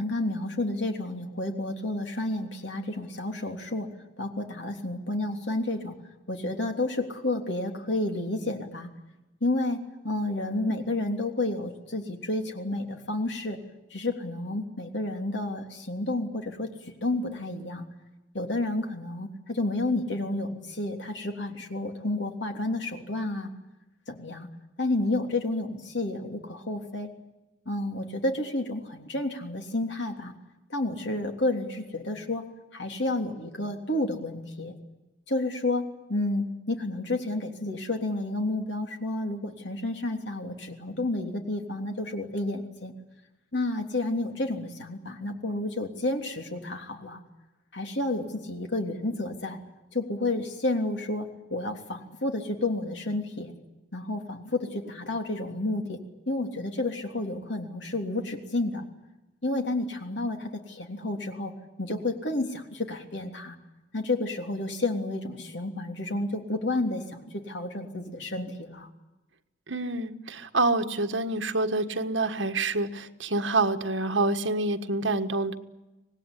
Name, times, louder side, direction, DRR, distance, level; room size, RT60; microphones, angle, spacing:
voice 1, 0.0-3.9 4.2-5.9 6.3-8.9 9.4-13.6 13.9-16.7 17.0-17.9 18.3-23.5 24.1-24.5 24.8-27.1 27.6-30.3 30.7-32.4 32.7-34.7 35.3-35.8 36.1-42.9 43.5-47.2 47.7-49.6 49.9-53.5 53.9-56.0 56.3-58.9 59.4-61.5 61.8-63.6 63.9-68.9, left 2 dB, 70° left, 4 dB, 3.2 m, -30 dB
voice 2, 69.7-75.6, right 2 dB, 80° right, 7 dB, 1.6 m, -27 dB
25.5 x 19.0 x 9.9 m, 1.0 s
head